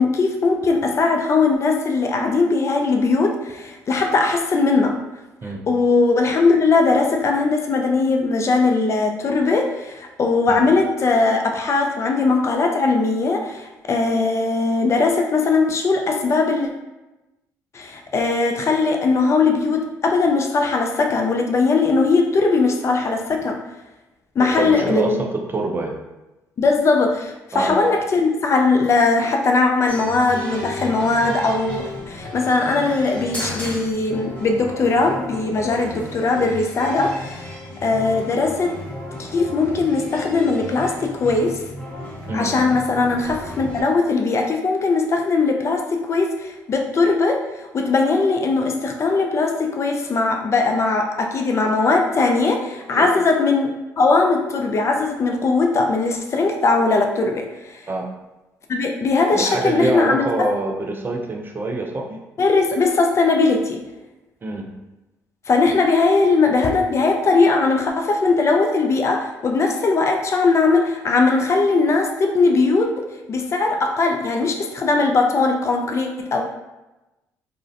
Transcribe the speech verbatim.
كيف ممكن أساعد هون الناس اللي قاعدين بهاي البيوت لحتى أحسن منها. والحمد لله درست أنا هندسة مدنية بمجال التربة وعملت أبحاث وعندي مقالات علمية. درست مثلا شو الأسباب اللي تخلي إنه هول البيوت أبدا مش صالحة للسكن، واللي تبين لي إنه هي التربة مش صالحة للسكن محل شو وصف التربة بالضبط. فحاولنا كتير نسعى حتى نعمل مواد وندخل مواد، أو مثلا أنا بالدكتوراه بمجال الدكتوراه بالرسالة درست كيف ممكن نستخدم البلاستيك ويست عشان مثلا نخفف من تلوث البيئة. كيف ممكن نستخدم البلاستيك ويست بالتربة، وتبين لي إنه استخدام البلاستيك ويست مع مع أكيد مع مواد تانية عززت من قوام التربة، عززت من قوتها، من السترينث تاعولها للتربة. اه بهذا الشكل حاجة ليها نحن عم علاقة بالريسايكلينج شوية صح؟ بالسستينابيليتي. امم فنحن بهاي الم... بهذا بهاي الطريقة عم نخفف من تلوث البيئة، وبنفس الوقت شو عم نعمل؟ عم نخلي الناس تبني بيوت بسعر أقل، يعني مش باستخدام البطون الكونكريت أو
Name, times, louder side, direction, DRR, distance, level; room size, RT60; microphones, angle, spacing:
voice 1, 0.0-5.0 5.7-16.7 17.7-23.6 24.4-25.2 26.6-37.5 37.8-38.7 39.2-41.6 42.3-57.8 58.7-60.5 62.4-63.8 65.5-76.4, left 3 dB, 40° left, 3 dB, 0.3 m, -19 dB
voice 2, 24.5-25.9 27.5-27.8 42.3-42.5 52.9-53.1 57.9-58.1 59.3-62.2 64.4-64.7, right 2 dB, 30° right, 2 dB, 0.4 m, -25 dB
Mexican Dance-Street Fair, 29.9-43.8, left 1 dB, 20° left, 0.9 m, -34 dB
2.4 x 2.1 x 2.5 m, 1.0 s
supercardioid pair, 75°, 7 cm